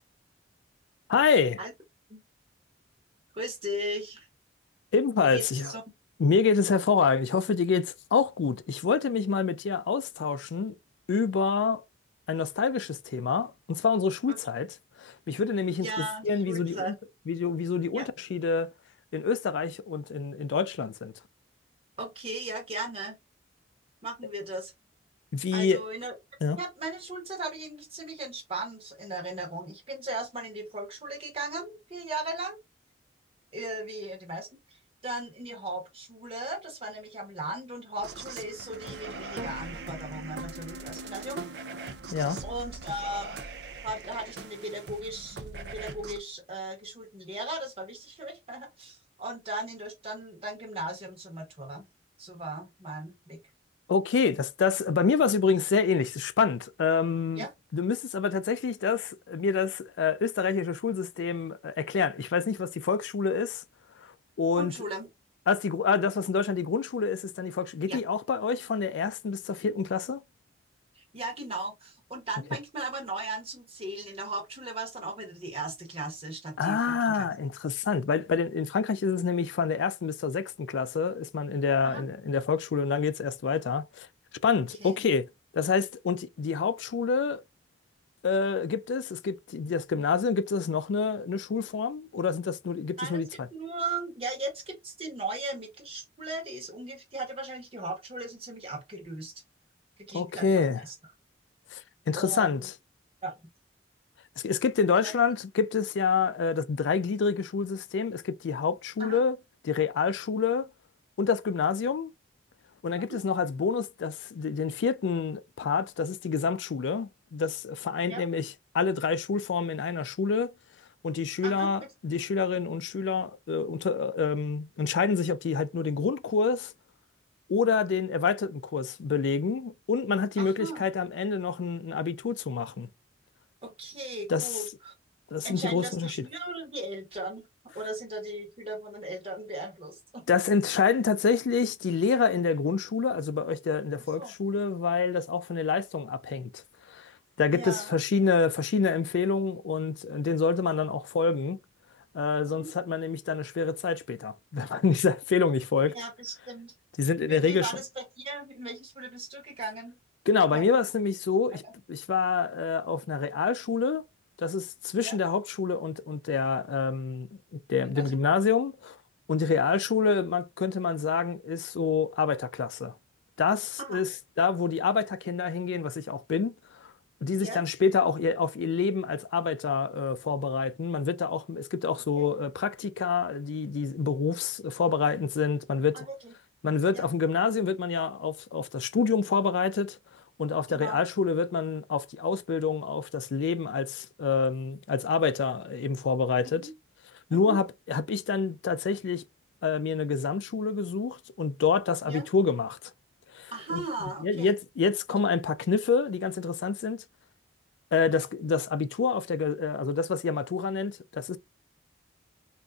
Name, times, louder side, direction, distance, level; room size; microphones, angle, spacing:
voice 1, 1.1-1.6 4.9-5.7 6.2-10.7 11.1-11.8 12.3-14.7 15.0-16.9 17.3-18.7 19.1-21.1 25.3-25.8 26.4-26.6 42.1-42.4 53.9-57.5 57.7-63.6 64.4-64.7 65.5-70.2 76.6-84.1 84.4-85.3 85.5-87.4 88.2-93.5 100.1-100.8 101.7-101.8 102.1-102.7 104.4-109.4 109.6-110.7 111.2-112.1 112.8-120.5 121.0-126.7 127.5-132.9 134.3-134.5 135.3-136.1 140.3-146.5 146.9-147.1 147.4-151.6 152.1-156.0 157.0-157.7 160.3-161.6 161.9-164.0 164.4-167.3 167.7-169.0 169.3-172.9 173.4-174.1 174.4-176.5 176.8-176.9 177.2-186.1 186.6-190.0 190.4-196.7 197.3-199.2 199.6-202.9 203.3-203.8 204.2-207.0 207.9-211.4, left 5 dB, 90° left, 0.4 m, -27 dB
voice 2, 3.3-4.3 5.3-5.8 14.3-14.4 15.8-16.9 17.9-18.1 22.0-23.2 24.0-24.7 25.5-26.1 26.6-32.6 33.5-34.5 35.0-41.4 42.4-43.4 43.8-51.9 52.2-53.4 57.3-57.5 64.5-65.1 67.9-68.0 71.0-77.3 81.8-82.0 84.8-85.0 93.0-93.2 93.5-99.3 100.0-100.9 102.2-102.7 103.2-103.3 105.0-105.1 109.0-109.2 113.1-113.2 118.1-118.2 121.4-121.9 130.4-130.9 133.6-134.9 135.4-137.4 137.7-140.2 144.2-144.3 147.5-148.0 152.5-152.7 155.9-156.7 157.3-160.0 160.5-160.8 161.6-161.7 165.0-165.2 167.8-168.2 173.8-174.0 177.4-177.6 182.2-182.3 185.9-186.3 186.9-187.0 190.7-191.0 196.4-196.7 197.3-197.6 202.1-202.2 203.5-204.5 205.1-205.2, right 2 dB, 30° right, 1.0 m, -37 dB
sound 1, 38.0-46.2, right 3 dB, 65° right, 0.5 m, -40 dB
3.7 x 2.5 x 2.3 m
head